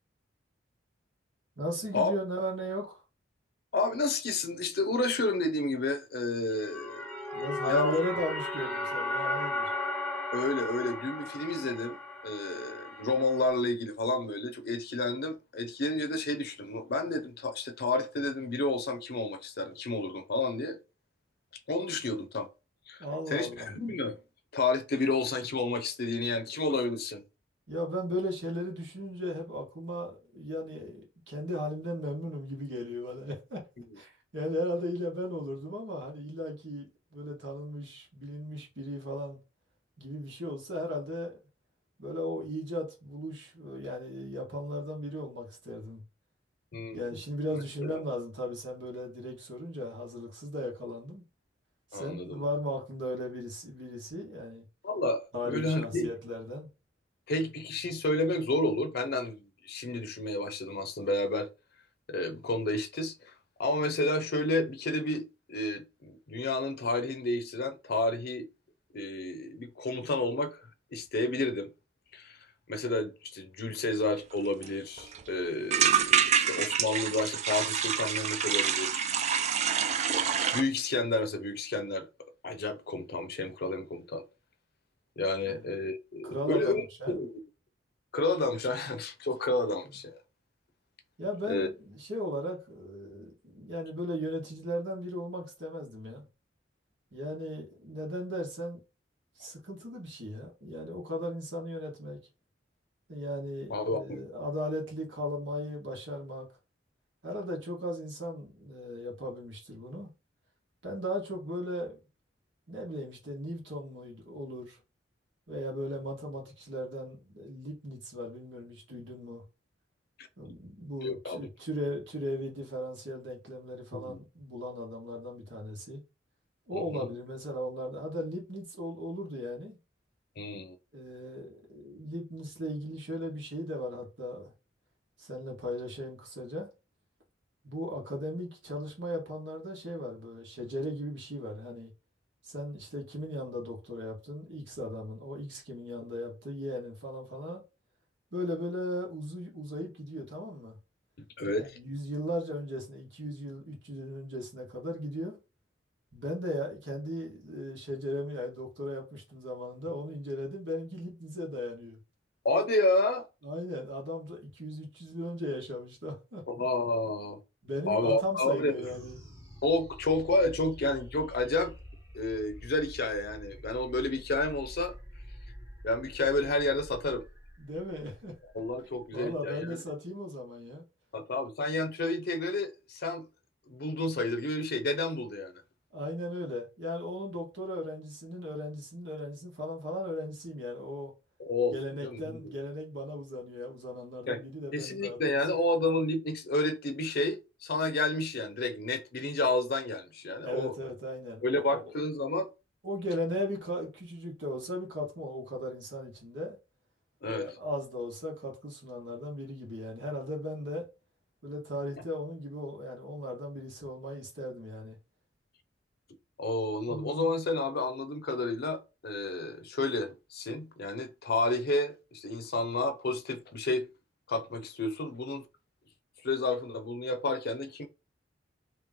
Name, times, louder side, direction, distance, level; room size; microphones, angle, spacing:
voice 1, 1.6-3.0 7.3-9.7 23.0-23.7 27.7-33.6 33.9-39.4 40.0-41.4 42.0-46.0 46.9-51.2 51.9-54.6 55.3-56.7 85.4-85.7 86.2-87.2 91.2-96.3 97.1-98.8 99.4-102.2 103.1-106.5 107.2-110.1 110.8-112.0 112.7-114.8 115.5-119.4 120.4-126.0 126.7-129.8 130.9-134.5 135.2-136.7 137.6-141.9 142.4-147.6 148.3-150.8 151.6-155.4 156.1-162.0 163.4-166.4 167.6-169.2 177.6-178.3 179.1-180.8 185.9-191.1 191.7-195.4 200.4-201.8 202.8-206.6 207.2-210.9 211.4-215.0, left 1 dB, 80° right, 1.6 m, -37 dB
voice 2, 3.7-7.1 7.7-7.9 10.3-12.0 12.2-20.8 21.7-22.5 22.9-24.2 24.5-27.2 46.7-47.2 47.8-47.9 51.9-52.4 54.8-56.1 57.3-61.5 62.1-63.1 63.6-68.5 68.9-70.6 70.9-71.7 72.1-72.4 72.7-79.0 80.5-82.1 82.4-84.2 85.2-87.4 88.1-90.2 91.5-91.7 103.7-104.2 120.2-120.3 121.0-121.5 123.9-124.2 126.7-127.1 130.4-130.8 151.4-151.7 162.4-163.2 166.5-167.4 167.9-168.9 169.6-171.7 172.1-174.9 175.8-177.3 178.5-179.8 181.1-183.3 183.7-185.6 191.4-191.7 192.0-192.4 194.3-194.4 194.7-200.7 201.4-202.5 207.2-207.5 216.4-223.9 224.3-225.5 226.2-227.9, left 2 dB, 60° left, 0.6 m, -30 dB
sound 1, 6.5-13.5, left 2 dB, 5° left, 0.6 m, -35 dB
sound 2, 74.3-74.4 74.6-74.7 75.0-75.2 75.7-80.6, right 7 dB, 40° right, 0.3 m, -27 dB
Spaceship Engine Landing, 168.8-179.5, equal, 20° right, 1.1 m, -48 dB
3.0 x 2.9 x 3.7 m
head